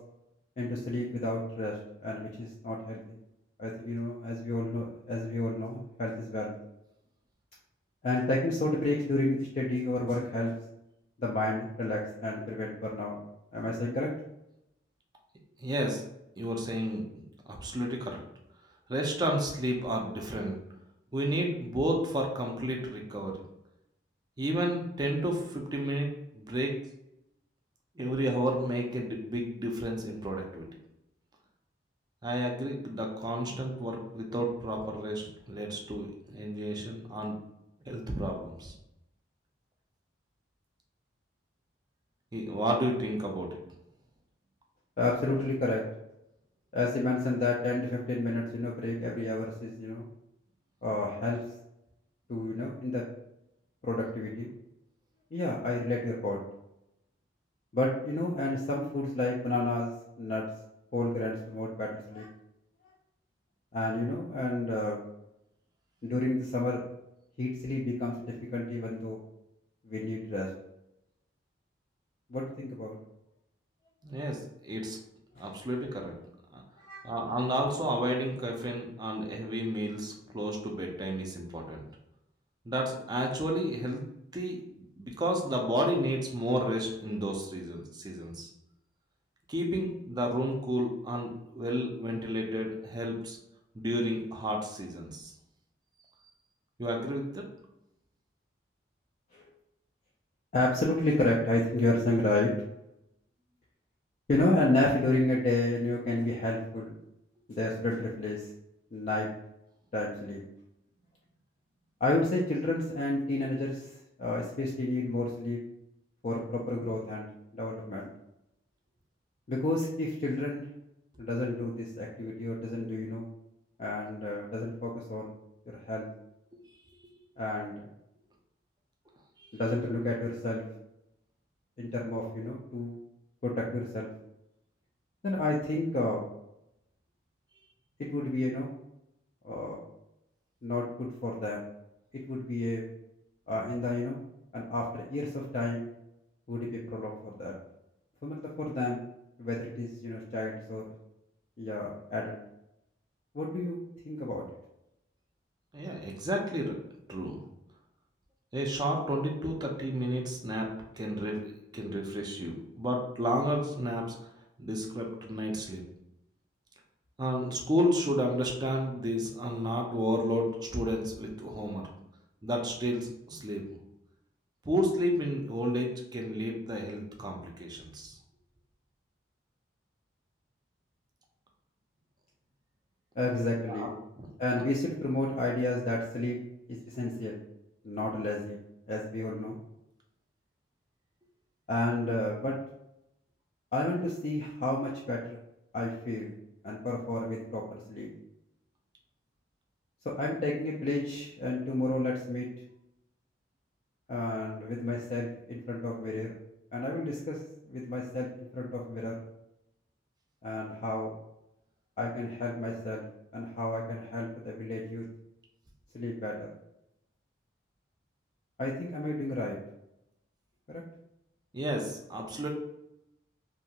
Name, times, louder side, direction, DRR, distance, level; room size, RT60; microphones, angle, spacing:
voice 1, 0.6-3.2 3.6-6.5 8.0-10.5 11.2-13.2 13.5-14.1 45.0-45.8 46.7-50.1 50.8-51.4 52.3-53.0 53.8-54.5 55.3-56.4 57.7-59.9 60.2-60.4 60.9-62.3 63.7-65.0 66.0-66.8 67.4-68.1 68.5-69.2 69.8-70.5 72.3-73.0 75.4-75.5 76.8-77.1 99.3-99.5 100.5-102.5 104.3-106.9 107.5-108.5 108.9-109.3 109.9-110.4 112.0-113.9 114.2-115.6 116.2-117.3 117.5-118.1 119.5-120.6 121.2-123.3 123.8-125.3 125.9-126.1 127.4-127.9 129.5-130.6 131.8-133.0 133.4-134.1 135.2-136.2 138.1-138.7 139.4-139.8 140.6-141.6 142.3-142.8 143.5-144.2 144.5-145.8 146.5-147.5 148.2-149.0 149.4-150.9 151.6-152.4 153.3-153.8 154.0-154.4 183.2-183.9 184.4-186.4 186.7-187.4 187.8-188.6 188.9-189.6 191.7-192.5 193.7-195.4 195.7-196.3 196.6-198.1 200.2-202.5 204.1-206.3 206.7-207.4 207.7-208.3 208.5-209.2 210.4-211.1 212.0-213.0 213.3-215.0 215.9-216.5 218.6-219.6 220.7-220.8, left 2 dB, 40° left, -3 dB, 0.3 m, -31 dB
voice 2, 15.6-16.0 16.4-18.2 18.9-20.6 21.1-23.3 24.4-26.7 28.0-30.7 32.2-37.4 37.9-38.7 42.3-43.5 74.0-75.0 75.4-76.1 76.5-76.6 77.0-81.9 82.7-84.0 84.3-88.5 89.5-93.4 93.7-95.3 96.8-97.4 129.4-129.5 155.7-156.7 157.1-157.4 158.5-160.7 161.0-164.1 164.6-165.8 167.2-171.8 172.4-173.8 174.6-178.2 183.7-183.9 184.2-184.3 221.5-222.5, equal, 20° right, 1 dB, 0.4 m, -32 dB
2.6 x 2.4 x 2.8 m, 0.83 s
head